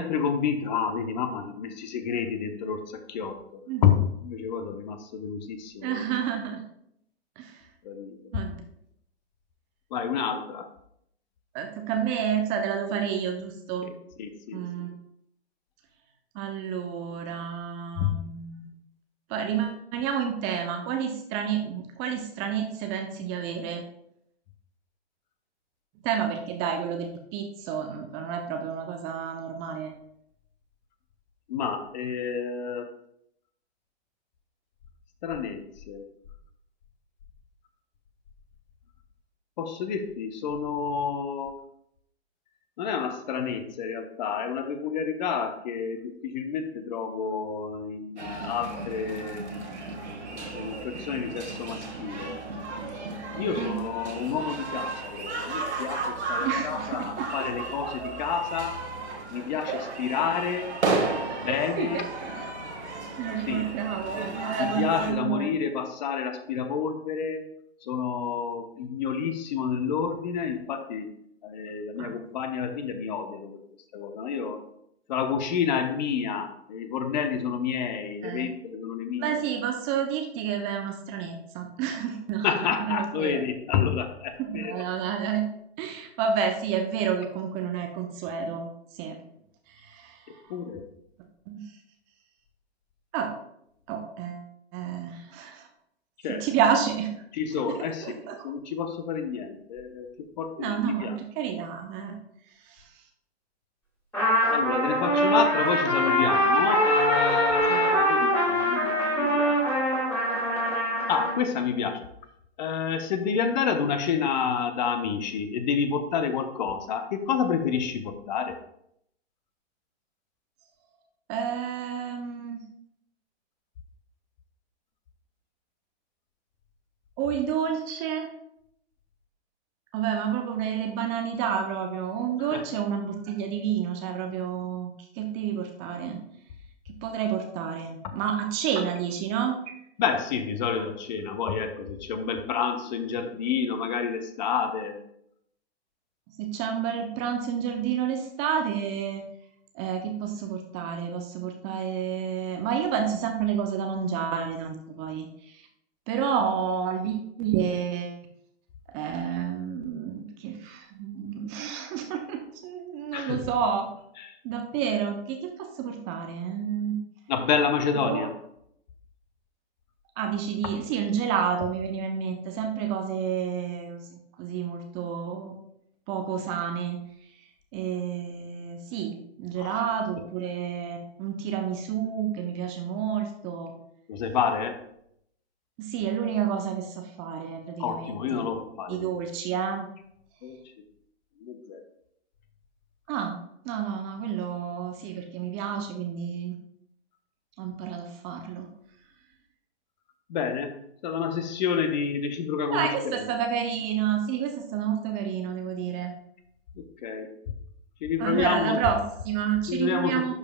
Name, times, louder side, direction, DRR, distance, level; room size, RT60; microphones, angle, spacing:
voice 1, 0.0-3.4 3.8-6.0 7.8-8.2 9.9-10.7 14.2-14.6 18.0-18.1 31.5-32.9 35.2-36.0 39.6-41.6 42.8-49.6 50.3-52.3 53.4-58.8 59.3-60.7 61.4-62.1 63.5-63.6 64.6-67.4 67.8-71.1 71.4-73.6 73.9-74.6 75.1-79.4 82.4-84.8 90.3-90.8 96.2-96.4 97.3-100.1 100.4-101.2 104.5-109.8 111.1-112.1 112.6-118.6 132.4-132.6 140.0-145.0 163.1-163.5 164.2-164.4 167.3-168.3 179.6-179.8 184.1-184.8 187.8-189.1 190.4-190.6 191.4-191.8 200.3-200.8 201.0-203.2 206.8-207.3 208.0-208.8 209.7-210.3, left 7 dB, 40° left, 8 dB, 0.8 m, -29 dB
voice 2, 5.8-6.6 7.4-7.6 8.3-8.6 11.5-13.9 14.5-14.9 16.3-18.7 19.3-23.8 26.0-29.9 53.6-53.8 56.4-57.5 59.7-59.8 61.3-62.4 63.2-65.5 72.0-72.1 78.2-78.5 79.2-83.4 84.4-85.5 85.8-89.2 89.7-90.6 91.5-91.6 93.1-93.3 93.9-94.4 94.7-95.7 96.3-97.1 98.0-98.5 100.6-102.2 102.5-103.0 107.7-107.9 121.3-122.6 127.2-128.3 129.9-136.2 137.0-139.7 146.4-149.2 149.7-155.6 156.1-158.2 158.9-163.9 164.4-167.0 168.0-168.3 170.2-175.6 176.1-177.0 177.3-177.4 177.7-183.7 185.8-188.5 188.9-189.9 193.1-193.4 193.6-196.6 197.6-198.7 202.7-206.1 208.2-210.3, right 8 dB, 20° right, 4 dB, 0.5 m, -30 dB
sound 1, 48.2-65.1, right 3 dB, 85° right, 1.7 m, -34 dB
Trumpet, 104.1-111.4, equal, 5° left, 2.3 m, -23 dB
11.0 x 4.8 x 2.2 m, 0.74 s
figure-of-eight pair, 125°, 33 cm